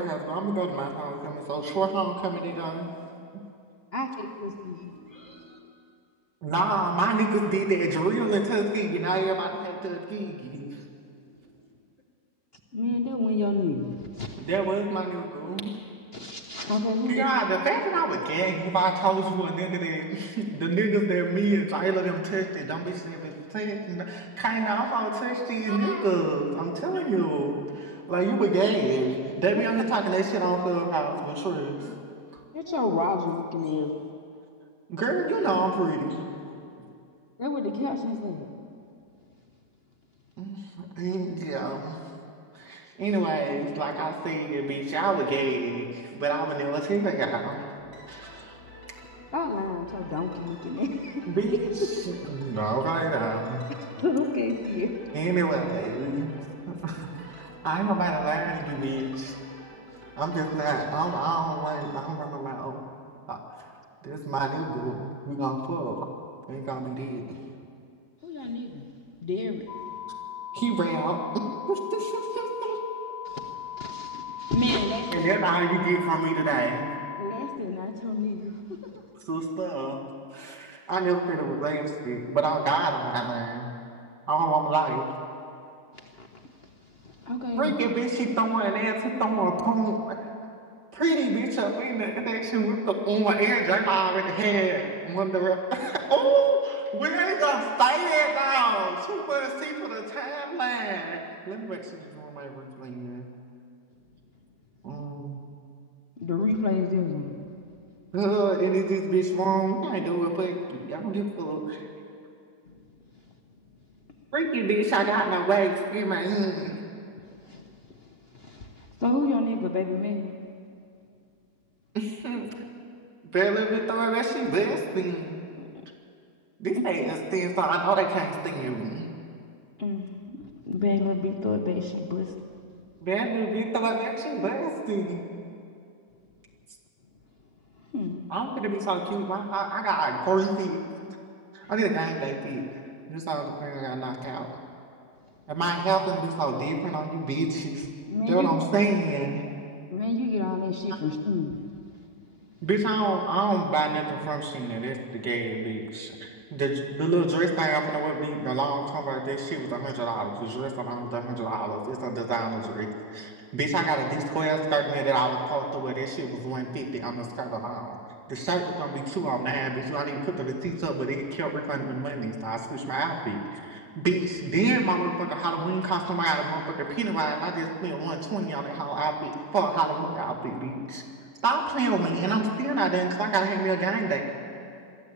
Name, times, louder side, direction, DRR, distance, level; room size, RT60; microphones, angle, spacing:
voice 1, 0.0-2.9 3.3-3.4 6.4-10.8 14.4-15.8 17.1-31.8 34.9-36.2 40.4-42.0 42.5-47.6 48.1-48.6 51.3-53.6 55.1-56.4 56.7-59.4 60.2-62.8 63.3-63.4 64.0-66.1 66.5-67.4 70.5-71.2 71.7-72.8 75.1-76.9 79.3-80.0 80.3-83.7 84.3-85.1 87.6-90.3 90.9-101.2 101.5-103.3 104.8-105.4 108.1-111.9 114.3-116.8 121.9-122.6 123.3-125.4 126.6-129.1 133.0-135.2 138.3-140.8 141.5-142.7 143.1-144.5 145.5-147.9 148.3-149.4 152.6-168.0 168.3-181.0 181.4-184.2, right 3 dB, 85° right, 0 dB, 2.7 m, -27 dB
voice 2, 2.3-3.1 4.5-5.6 10.7-11.2 11.6-11.7 25.7-26.0 28.5-28.6 30.3-31.4 31.7-31.9 32.7-32.8 33.6-34.0 35.4-36.6, equal, 15° left, -3 dB, 3.0 m, -42 dB
voice 3, 3.9-4.9 12.7-14.4 16.1-17.2 32.5-33.9 37.4-38.5 49.3-51.3 54.0-55.0 68.2-68.9 69.2-69.6 73.2-73.5 73.8-75.3 77.2-79.0 85.9-86.3 87.2-87.7 106.2-107.4 117.4-117.6 118.3-120.3 125.6-125.7 126.7-126.8 129.8-132.3 137.9-138.2 148.1-148.5 149.9-151.6, left 3 dB, 45° left, 3 dB, 1.1 m, -29 dB
sound 1, 47.7-61.9, right 1 dB, 65° right, 7.4 m, -48 dB
sound 2, 69.7-77.6, left 10 dB, 60° left, 0.7 m, -38 dB
22.0 x 14.0 x 8.4 m, 2.4 s
omnidirectional pair, 1.7 m